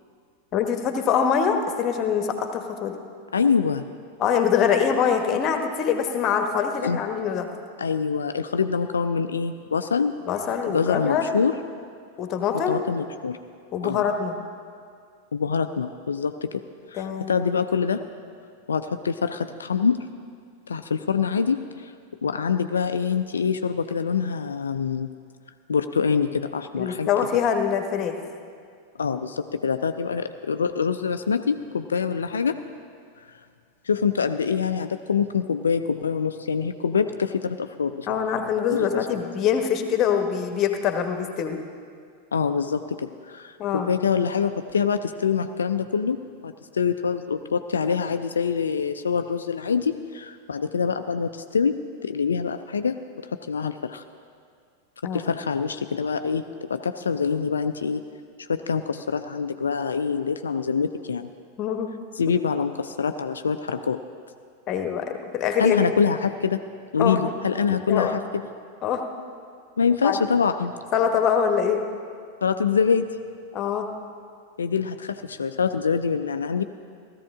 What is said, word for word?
طب أنتِ بتحطّي فوقها مَيّة؟ استني عشان سقطت الخطوة دي. أيوه. آه، يعني بتغرقيها مَيّة كأنها هتتسلق بس مع الخليط اللي إحنا عاملينه ده. أيوه، الخليط ده مكوّن من إيه؟ بصل، بصل جزر وجزر مبشور وطماطم وطماطم مبشورة، آه. وبهاراتنا. وبهاراتنا، بالضبط كده. تمام. هتاخدي بقى كل ده وهتحطّي الفرخة تتحمّر ف في الفرن عادي، وعندِك بقى إيه، أنتِ إيه، شوربة كده لونها آمم برتقاني كده، أحمر، اللي حاجة استوى كده. فيها الفراخ. آه، بالضبط كده. هتاخدي بقى ر رُز بسمتي كوباية والّا حاجة. شوفوا أنتم قد إيه يعني عددكم، ممكن كوباية، كوباية ونُص، يعني هي الكوباية بتكفّي تلات أفراد آه، أنا عارفة إن الرز رُز البسمتي بسمتي. بينفش كده وبي بيكتر لمّا بيستوي. آه، بالضبط كده. كوباية آه. كده والّا حاجة وحطّيها بقى تستوي مع الكلام ده كُلّه، وهتستوي توز وتوطّي عليها عادي زي سِوَى الرز العادي، وبعد كده بقى بعد ما تستوي تقلبيها بقى في حاجة وتحطّي معاها الفرخة. تحطّي آه. الفرخة على الوش كده بقى إيه، تبقى كبسة وزيّني بقى أنتِ إيه، شوية كده مكسّرات عندِك بقى إيه، اللي يطلع من ذمتِك يعني. سيبيه بقى على مكسّرات على شوية حركات. أيوه، أيوه. في الآخر هل يعني هناكلها حاف كده؟ قولي لي، آه، هل أنا لسه هاكلها حاف هاقول كده؟ آه. ما ينفعش وبعدين طبعًا. سَلطة بقى والّا إيه؟ سلطة زبادي. آه. هي دي اللي هتخفِّف شوية، سلطة زبادي بالنعناع دي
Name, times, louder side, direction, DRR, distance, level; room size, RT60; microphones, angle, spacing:
voice 1, 0.5-2.9 4.2-7.5 10.3-11.3 12.2-12.8 13.7-14.3 16.9-17.3 26.8-28.2 38.1-41.6 43.6-43.9 55.0-55.2 61.6-61.9 64.7-65.8 67.0-67.2 67.7-68.2 68.8-69.0 70.0-70.2 70.9-71.8 73.5-73.9, left 7 dB, 35° left, 6 dB, 1.2 m, -24 dB
voice 2, 3.3-3.9 6.8-7.0 7.8-10.2 10.7-11.5 12.7-13.4 13.8-14.0 15.3-16.6 16.9-18.0 18.7-20.1 20.7-21.9 22.2-25.1 25.7-27.1 29.0-32.6 33.9-38.1 38.7-39.2 42.3-46.2 46.4-54.0 55.1-56.4 56.7-58.0 58.4-61.3 62.2-64.0 65.6-66.6 66.9-68.2 69.8-70.7 72.4-73.1 74.6-76.6, left 6 dB, 70° left, 8 dB, 0.4 m, -25 dB
16.5 x 14.0 x 3.7 m, 2.2 s
figure-of-eight pair, 90°, 0 cm